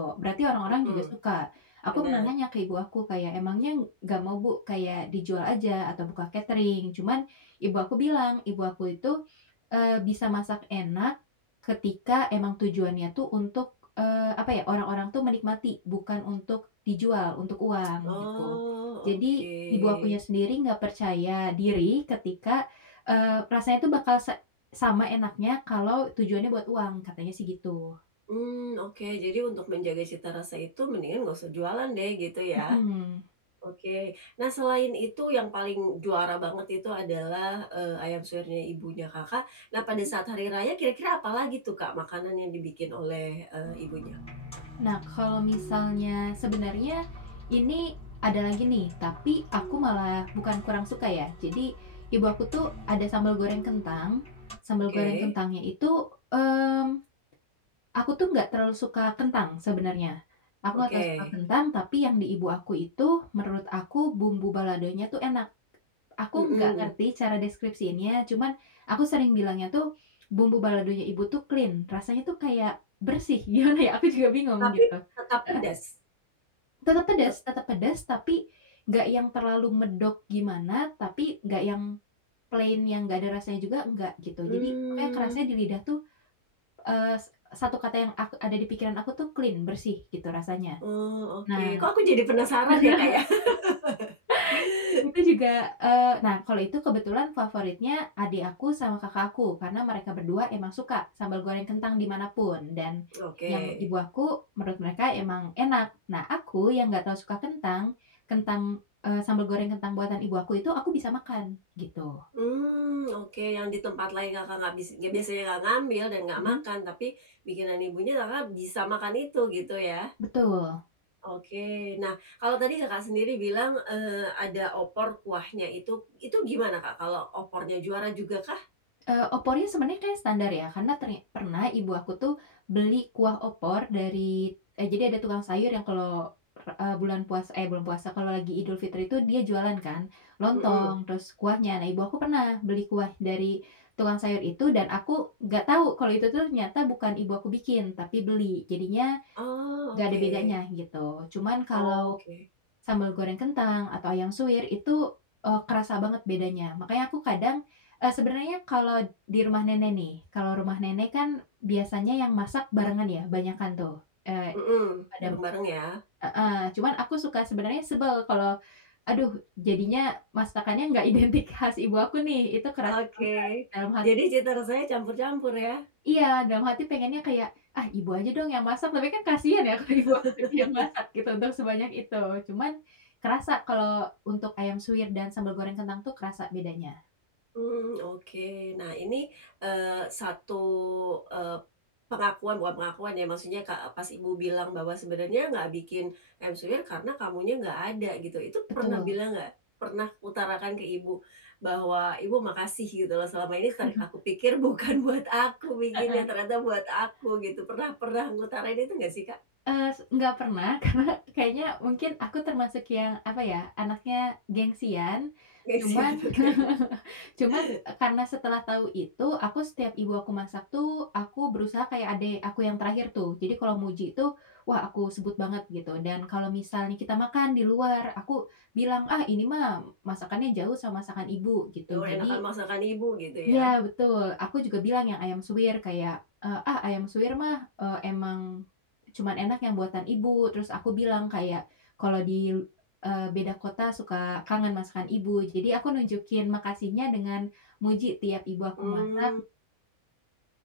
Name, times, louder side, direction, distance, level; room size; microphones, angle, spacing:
voice 1, 0.0-1.5 1.8-9.2 9.7-11.1 11.7-13.6 14.0-16.6 16.9-18.6 19.0-19.4 19.7-24.3 24.7-27.9 32.5-33.2 44.8-47.1 47.5-47.9 48.2-54.2 54.7-56.1 56.3-57.0 57.9-60.2 60.6-61.0 61.3-65.5 66.2-68.5 68.9-69.9 70.3-72.7 73.0-74.8 75.5-75.6 76.9-77.3 77.7-78.4 78.9-82.0 82.5-84.7 85.0-86.0 86.8-87.2 87.5-90.8 91.5-91.8 92.7-93.2 94.3-94.7 95.1-103.1 103.5-107.9 108.3-108.8 109.0-112.2 116.4-116.6 120.3-120.8 129.1-134.5 134.8-136.3 136.8-149.2 149.9-152.1 152.9-155.1 155.4-157.6 158.0-164.0 164.3-164.5 165.2-165.4 166.2-173.5 173.7-174.0 176.1-177.5 177.7-180.2 180.5-180.9 181.1-182.8 183.2-187.0 198.8-199.1 203.8-204.0 205.9-206.3 209.7-217.7 218.0-228.4 228.7-232.4 233.5-238.6 239.1-241.6 242.0-242.7 243.0-247.5 247.8-249.4, left 3 dB, 55° left, 0.8 m, -27 dB
voice 2, 0.7-1.1 1.9-2.3 18.0-20.2 28.3-32.8 33.6-44.2 54.9-55.3 60.7-61.3 66.3-66.9 74.6-74.9 75.2-75.8 84.4-85.4 90.8-94.1 94.5-95.1 103.1-103.8 112.3-117.1 117.4-120.1 121.2-128.6 140.5-140.9 149.4-150.6 151.7-152.4 164.5-166.0 172.8-173.6 174.0-175.8 180.2-180.3 180.6-180.8 187.5-191.6 192.1-196.1 196.4-199.5 199.8-203.9 204.3-209.3 215.6-216.5 217.5-217.8 231.9-233.7 248.8-249.4, right 2 dB, 30° right, 1.3 m, -30 dB
sound 1, 43.6-54.6, equal, 5° left, 0.6 m, -43 dB
2.9 x 2.3 x 2.5 m
omnidirectional pair, 1.6 m